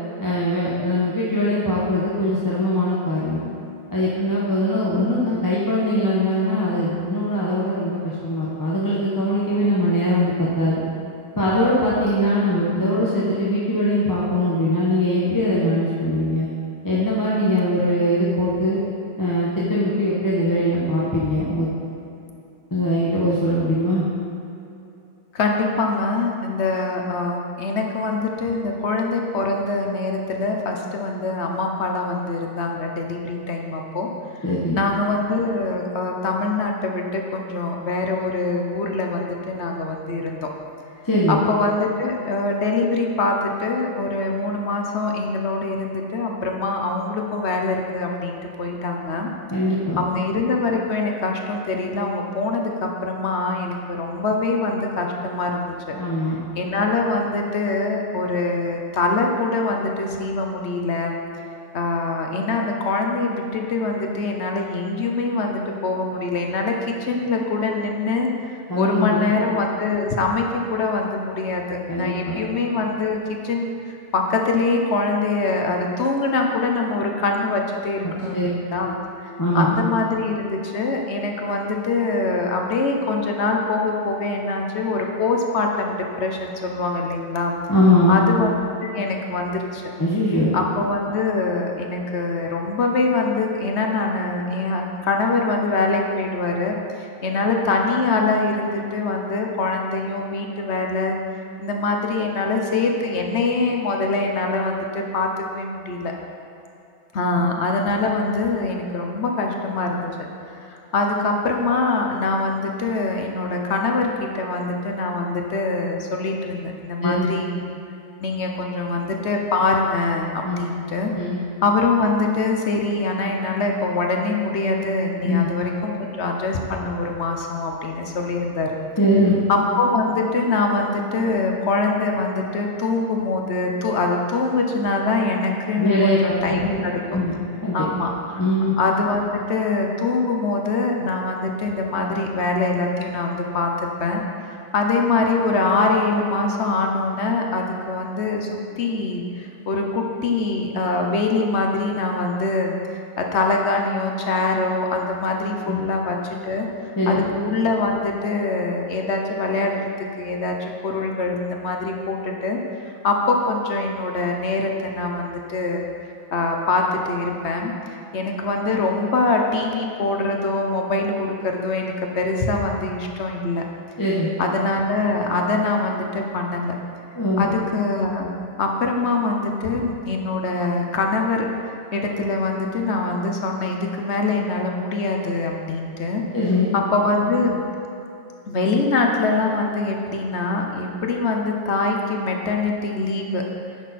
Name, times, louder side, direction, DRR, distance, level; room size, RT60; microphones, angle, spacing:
voice 1, 0.2-3.4 3.9-10.8 11.4-16.5 16.8-18.8 19.2-21.7 22.7-24.0 34.4-34.8 41.0-41.4 49.5-50.1 55.9-56.4 68.7-69.3 71.9-72.4 78.3-78.5 78.9-79.0 79.4-79.7 87.7-88.2 90.0-90.5 117.0-117.3 120.4-120.7 121.2-121.4 125.2-125.5 129.0-129.4 135.8-136.8 137.1-137.4 137.6-137.9 138.4-138.8 155.7-155.8 157.0-157.3 174.0-174.3 177.1-177.5 186.3-186.7, left 1 dB, 20° left, -7 dB, 1.0 m, -21 dB
voice 2, 25.3-34.1 34.7-40.5 41.3-49.3 50.0-55.9 56.5-61.2 61.7-87.6 88.1-88.5 88.8-89.8 90.5-101.2 101.6-106.1 107.1-110.1 110.6-117.6 118.2-121.1 121.6-128.8 129.5-137.0 137.7-138.4 138.8-139.2 139.5-148.5 148.8-152.8 153.2-156.7 157.1-162.6 163.0-165.9 166.3-167.7 168.1-173.6 174.4-176.7 177.4-178.3 178.6-186.2 186.7-187.6 188.5-193.4, left 3 dB, 75° left, 2 dB, 1.2 m, -23 dB
9.6 x 6.4 x 4.2 m, 2.7 s
omnidirectional pair, 1.1 m